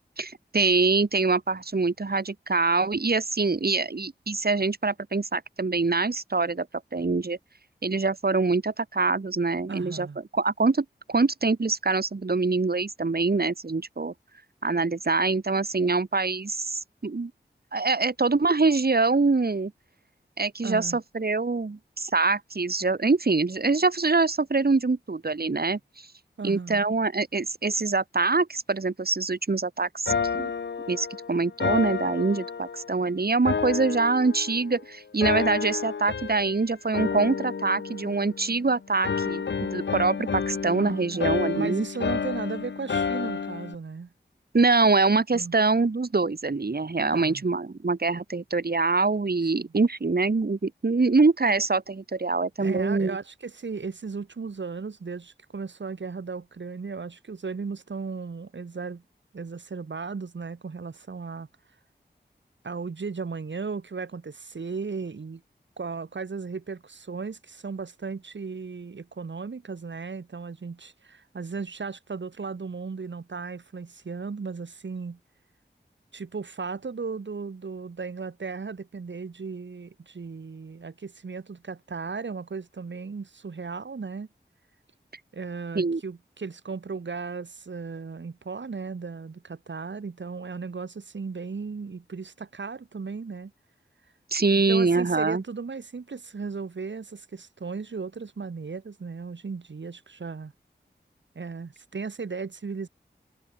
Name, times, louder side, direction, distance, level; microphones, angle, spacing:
voice 1, 0.2-6.7 6.9-7.4 7.8-10.1 10.3-14.1 14.6-17.3 17.7-19.7 20.4-26.1 26.4-30.5 30.9-41.8 44.5-53.2 85.7-86.0 94.3-95.4, right 3 dB, 60° right, 4.8 m, -24 dB
voice 2, 9.7-10.2 20.6-21.0 26.4-26.8 40.8-44.1 45.3-45.5 47.1-47.4 49.6-49.7 52.6-59.0 59.3-61.5 62.6-65.4 65.8-75.2 76.1-84.3 85.3-93.5 94.7-100.5 101.3-102.9, right 4 dB, 90° right, 4.6 m, -36 dB
sound 1, 30.1-33.0 33.4-34.8 35.2-36.6 36.9-38.7 39.0-43.7, left 5 dB, 80° left, 1.0 m, -30 dB
wide cardioid pair, 75°, 18 cm